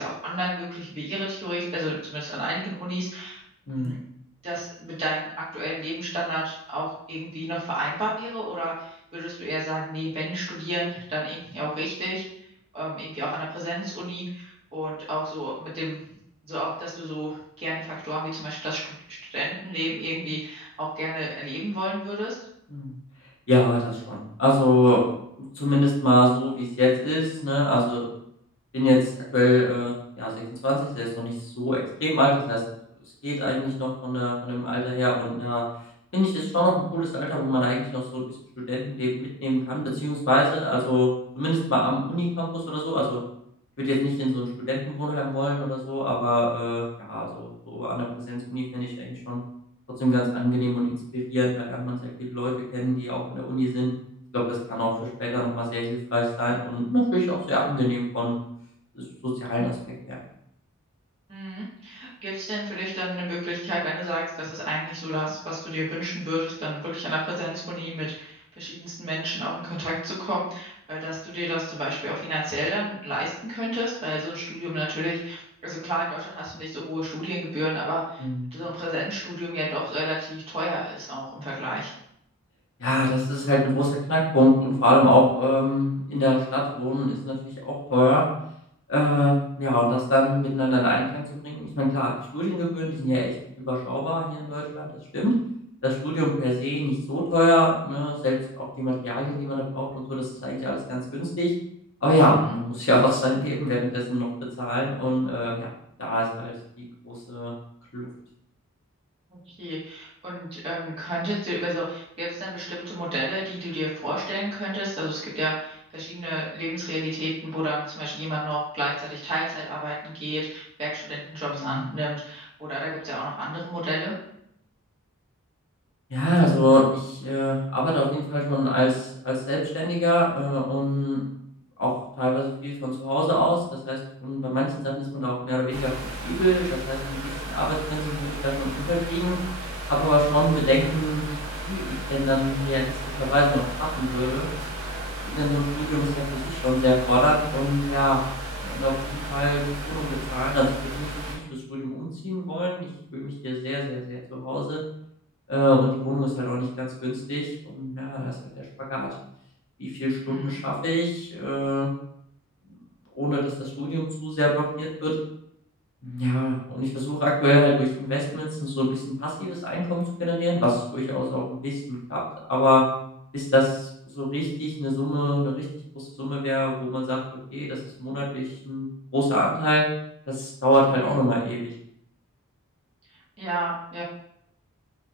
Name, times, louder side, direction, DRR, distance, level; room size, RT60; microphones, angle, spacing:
voice 1, 0.0-3.4 3.8-4.0 4.4-12.2 12.7-16.0 16.5-22.4 61.3-78.3 78.5-81.9 102.3-102.6 109.6-124.1 160.2-160.6 180.9-181.2 183.4-184.0, right 1 dB, 25° right, -7 dB, 1.0 m, -31 dB
voice 2, 23.5-25.0 25.5-28.0 28.7-32.6 33.2-35.6 36.1-38.4 38.7-41.1 41.3-43.2 43.8-49.4 50.0-53.9 54.3-54.9 55.2-58.3 58.9-59.8 60.1-60.2 78.2-78.5 82.8-87.4 87.6-88.2 88.9-94.9 95.1-95.3 95.8-101.5 102.0-104.3 104.6-105.7 106.0-107.5 107.9-108.1 121.5-121.9 126.1-131.2 131.8-135.9 136.2-139.4 139.9-144.5 145.2-148.3 148.6-150.7 151.0-154.8 155.5-158.6 158.9-159.1 159.8-161.9 163.1-165.1 166.0-172.2 172.5-172.8 173.3-173.9 174.1-175.6 175.9-177.2 177.5-178.9 179.1-179.9 180.3-181.7, equal, 60° left, -4 dB, 1.1 m, -24 dB
sound 1, 135.7-151.4, right 1 dB, 85° right, 0.9 m, -34 dB
4.3 x 2.4 x 2.8 m, 0.71 s
head